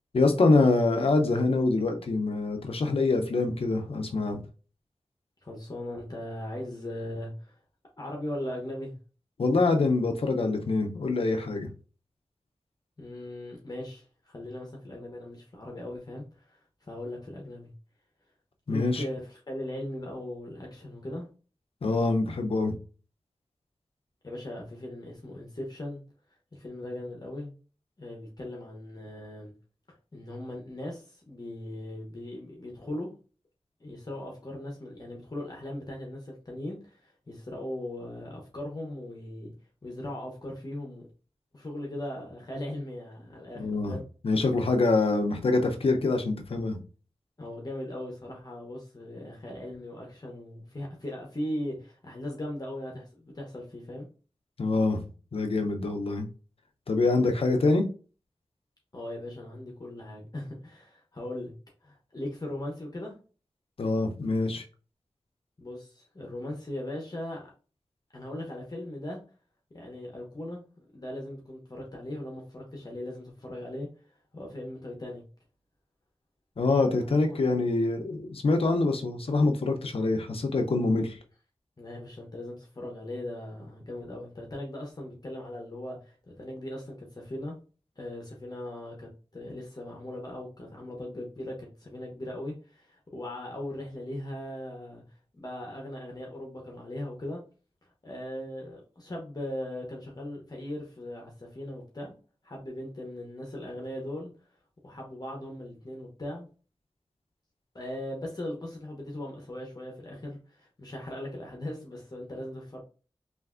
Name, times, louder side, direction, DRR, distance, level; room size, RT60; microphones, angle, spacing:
voice 1, 0.1-4.4 9.4-11.7 18.7-19.0 21.8-22.7 43.6-44.0 44.2-46.8 54.6-55.0 55.3-56.3 56.9-57.9 63.8-64.6 76.6-81.2, left 3 dB, 65° left, 5 dB, 0.6 m, -25 dB
voice 2, 5.4-7.6 8.0-8.9 13.0-17.7 18.7-21.3 24.2-26.0 26.5-27.5 28.0-29.5 30.1-33.1 33.8-39.5 39.8-41.1 41.5-44.1 47.4-54.1 58.9-61.6 61.8-63.2 65.6-67.4 68.1-69.2 69.7-70.6 70.9-73.9 74.3-75.2 76.8-77.4 80.9-81.0 81.8-87.6 88.0-95.0 95.3-97.4 97.8-102.1 102.4-104.3 104.8-106.5 107.7-112.8, left 1 dB, 40° left, -1 dB, 0.9 m, -39 dB
3.3 x 2.5 x 2.4 m, 0.36 s
cardioid pair, 45°, 10 cm